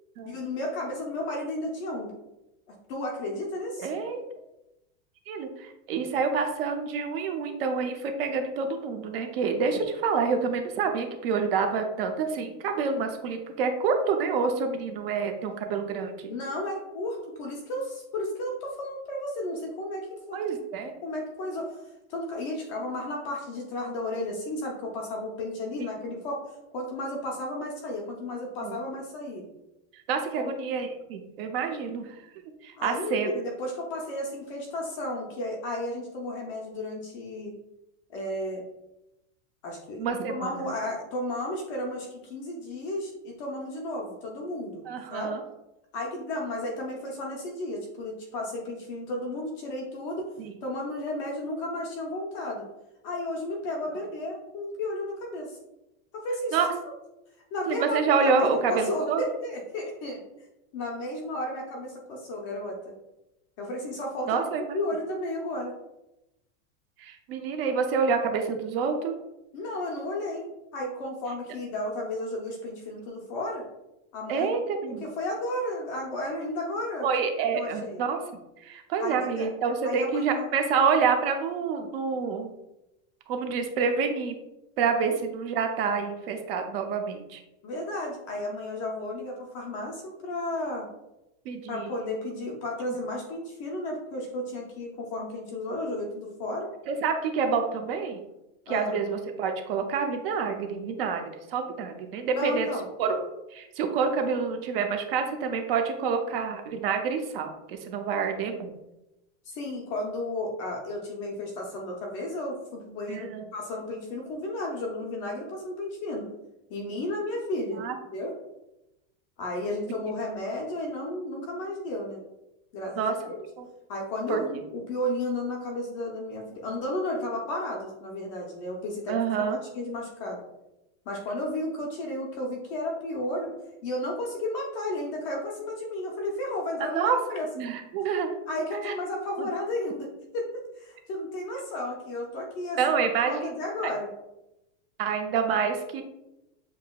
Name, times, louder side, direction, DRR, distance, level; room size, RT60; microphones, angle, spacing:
voice 1, 0.2-2.1 2.7-3.9 16.3-20.4 21.0-21.8 22.1-26.4 26.7-29.4 30.4-30.5 32.8-37.6 38.1-38.6 39.6-44.8 45.1-45.3 45.9-50.3 50.6-52.6 53.0-55.6 56.1-56.6 56.8-56.9 57.5-60.2 60.7-62.9 63.6-64.4 64.7-65.7 69.5-73.6 74.1-74.6 74.9-77.1 77.5-78.0 79.0-79.5 79.8-80.5 85.1-85.2 87.6-90.9 91.7-96.7 98.7-99.0 102.4-102.9 109.5-116.3 116.7-117.8 118.1-118.3 119.4-122.2 122.7-123.4 123.9-129.4 129.7-130.4 131.1-133.5 133.8-137.5 138.5-140.5 140.8-142.8 143.3-144.1, left 1 dB, 25° left, 0 dB, 0.4 m, -33 dB
voice 2, 3.8-4.2 5.3-16.3 20.3-20.9 28.6-28.8 30.1-32.1 32.6-33.3 40.0-40.5 44.9-45.4 50.4-50.5 56.5-56.7 57.7-59.2 64.3-64.8 67.0-69.1 74.3-75.1 77.0-78.2 78.6-82.5 83.3-84.3 84.8-87.4 91.5-91.9 96.9-98.2 98.7-102.7 103.0-103.2 103.5-108.7 113.1-113.4 117.8-118.0 123.0-123.1 123.6-123.7 124.3-124.4 129.1-129.6 136.9-137.2 137.6-138.3 138.8-138.9 139.4-139.5 142.8-143.5 143.8-143.9 145.0-146.0, right 5 dB, 50° right, 5 dB, 0.5 m, -27 dB
6.9 x 2.8 x 2.2 m, 0.93 s
supercardioid pair, 180°, 39 cm